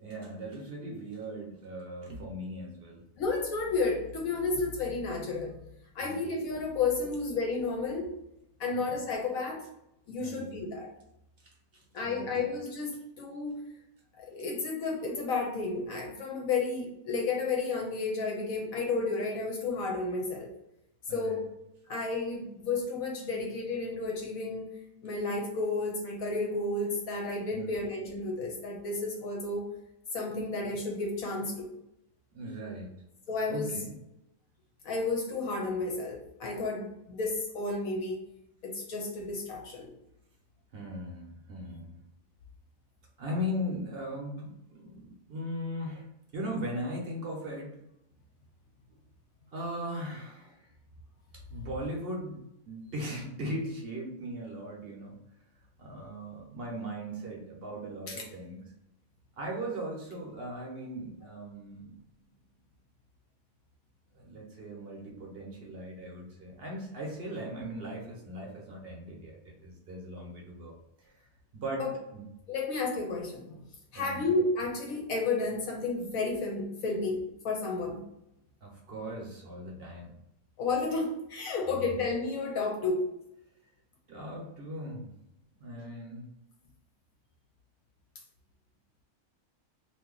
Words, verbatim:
Yeah, that was very weird uh, for me as well. No, it's not weird. To be honest, it's very natural. I feel if you're a person who's very normal and not a psychopath, you should feel that. I I was just too. It's it's a it's a bad thing. I, from a very like at a very young age, I became. I told you right. I was too hard on myself. Okay. So I was too much dedicated into achieving my life goals, my career goals, that I didn't pay attention to this. That this is also something that I should give chance to. Right. So I was Okay. I was too hard on myself. I thought this all maybe it's just a distraction. Hmm. Hmm. I mean, um, mm, you know, when I think of it, uh, Bollywood did, did shape me a lot, you know, uh, my mindset about a lot of things. I was also, uh, I mean, um, let's say a multi-potentialite, I would say. I'm, s- I still am. I mean, life is life has not ended yet. It is. There's a long way to go. Okay, But let me ask you a question. Have yeah, you actually ever done something very film filmy for someone? of course, all the time. All the time. Okay, tell me your top two. Top two. I mean,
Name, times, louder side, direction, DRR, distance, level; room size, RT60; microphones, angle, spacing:
voice 1, 0.0-3.0 6.0-6.2 8.7-9.0 10.2-10.4 11.4-12.4 21.1-21.4 27.5-27.7 32.3-32.9 33.5-34.0 40.7-42.0 43.2-46.1 46.3-47.7 49.5-50.7 51.5-55.2 55.8-58.6 59.4-61.9 64.1-70.8 71.0-71.3 71.5-72.3 73.9-74.3 78.6-80.1 84.1-85.1 85.6-86.3, equal, 50° right, -1 dB, 0.8 m, -39 dB
voice 2, 3.2-5.6 5.9-8.1 8.6-9.7 10.1-10.9 11.9-13.6 14.2-20.5 21.1-21.4 21.9-24.7 25.0-29.7 30.1-31.7 33.3-33.8 34.8-38.2 38.6-39.9 58.1-58.2 71.8-71.9 72.5-73.6 73.9-78.0 80.6-83.0, left 3 dB, 70° left, 0 dB, 1.0 m, -32 dB
2.7 x 2.6 x 3.8 m, 0.84 s
omnidirectional pair, 1.6 m